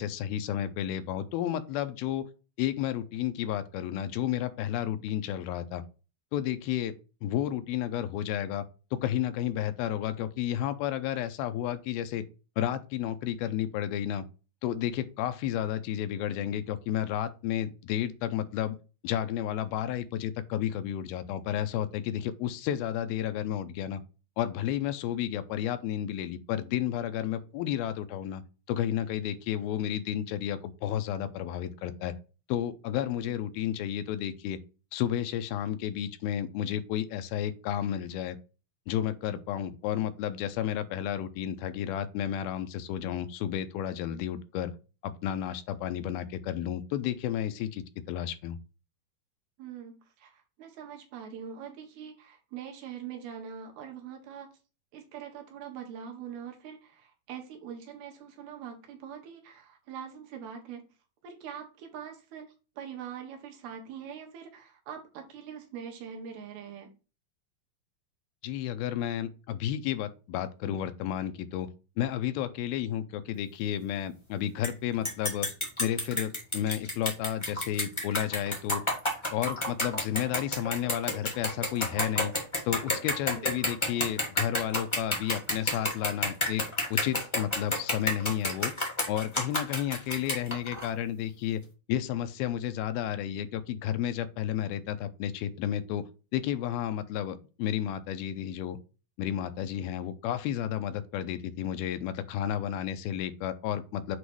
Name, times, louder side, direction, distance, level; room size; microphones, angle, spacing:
voice 1, 0.0-2.3 2.6-5.8 6.3-6.9 7.2-8.6 8.9-12.2 12.6-14.3 14.6-18.8 19.0-24.0 24.4-28.4 28.7-32.2 32.5-34.6 34.9-38.4 38.9-44.7 45.0-48.6 68.4-71.7 72.0-75.5 75.8-78.8 79.3-82.3 82.7-86.6 86.9-88.7 89.1-91.6 91.9-98.8 99.2-104.2, left 11 dB, 80° left, 2.5 m, -32 dB
voice 2, 49.6-54.5 54.9-60.9 61.2-66.9 83.3-83.5, right 8 dB, 80° right, 3.4 m, -43 dB
Huevos Bate, 74.6-74.7 75.0-90.9, left 1 dB, 30° left, 0.5 m, -30 dB
8.0 x 3.0 x 6.1 m
omnidirectional pair, 4.4 m